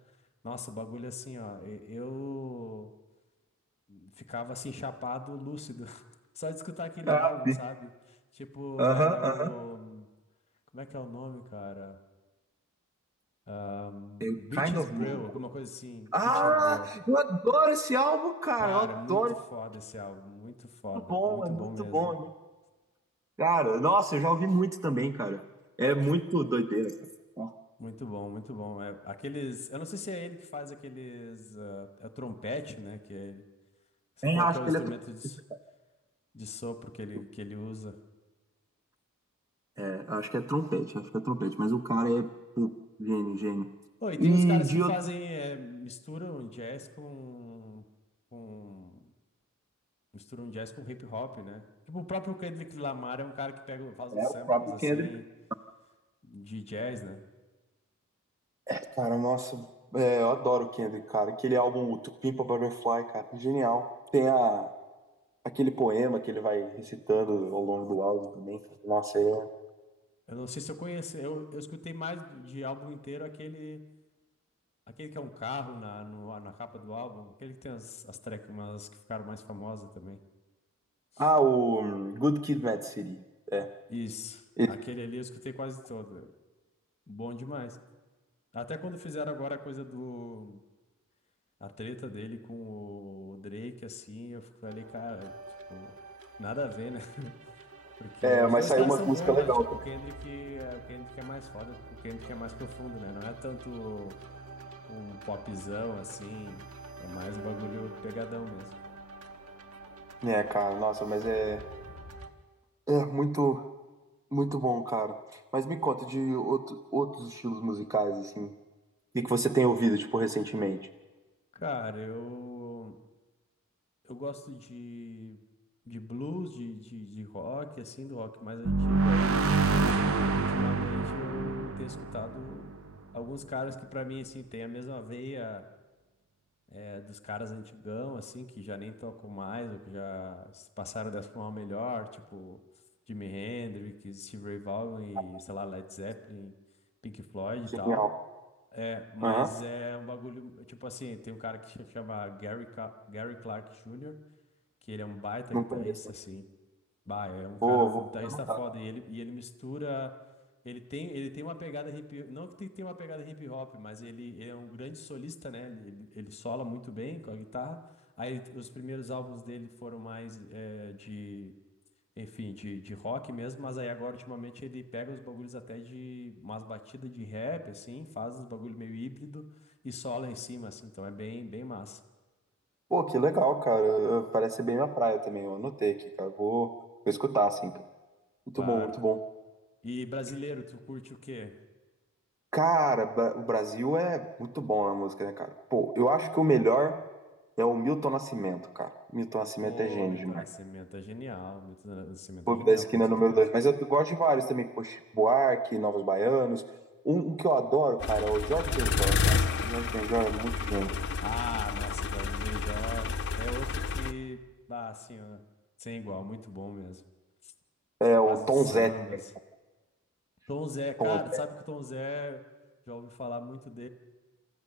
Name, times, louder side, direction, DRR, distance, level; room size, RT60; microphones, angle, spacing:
voice 1, 0.4-2.9 3.9-6.0 6.4-10.1 10.7-12.0 13.5-16.9 18.6-19.2 19.5-22.1 27.8-33.4 34.2-35.4 36.3-38.0 44.0-47.8 48.3-49.0 50.1-55.2 56.2-57.2 70.3-73.8 75.0-80.2 83.9-86.3 87.1-87.8 88.5-90.6 91.6-95.4 95.7-96.0 96.4-97.3 98.0-99.5 99.8-104.1 104.9-106.6 107.0-108.7 121.5-123.0 124.0-125.4 125.9-129.5 130.3-132.8 133.1-135.6 136.7-142.6 143.1-146.5 147.0-148.1 148.7-154.2 154.9-156.4 157.1-160.1 160.6-167.8 168.2-171.5 172.2-182.0 188.6-188.9 189.8-191.5 199.6-203.0 203.3-203.4 211.2-214.4 214.7-215.4 215.8-217.0 218.3-219.2 220.5-222.4 222.9-223.9, left 2 dB, 30° left, 10 dB, 1.0 m, -39 dB
voice 2, 7.1-7.6 8.8-9.5 14.2-15.1 16.1-19.3 21.1-22.3 23.4-25.4 25.8-26.9 27.4-27.5 34.2-34.8 39.8-42.3 42.6-43.7 44.2-44.9 54.1-55.1 58.7-59.7 59.9-63.9 64.1-64.7 65.5-69.5 81.2-83.2 83.5-83.7 84.6-84.7 98.2-99.6 110.2-111.6 112.9-113.7 114.3-115.1 115.5-118.5 119.1-120.9 147.9-148.1 149.2-149.5 155.5-155.9 157.6-158.6 182.9-186.7 187.1-187.8 188.5-189.2 192.5-197.0 197.6-200.4 202.5-206.6 207.0-209.4 209.6-210.9 218.0-218.9 221.0-221.4, right 2 dB, 15° right, 6 dB, 0.5 m, -27 dB
sound 1, 94.7-112.3, right 3 dB, 85° right, 1.3 m, -46 dB
sound 2, 128.6-133.3, right 3 dB, 70° right, 0.8 m, -27 dB
sound 3, 208.0-214.1, left 5 dB, 50° left, 0.6 m, -30 dB
28.0 x 14.0 x 6.8 m, 1.3 s
head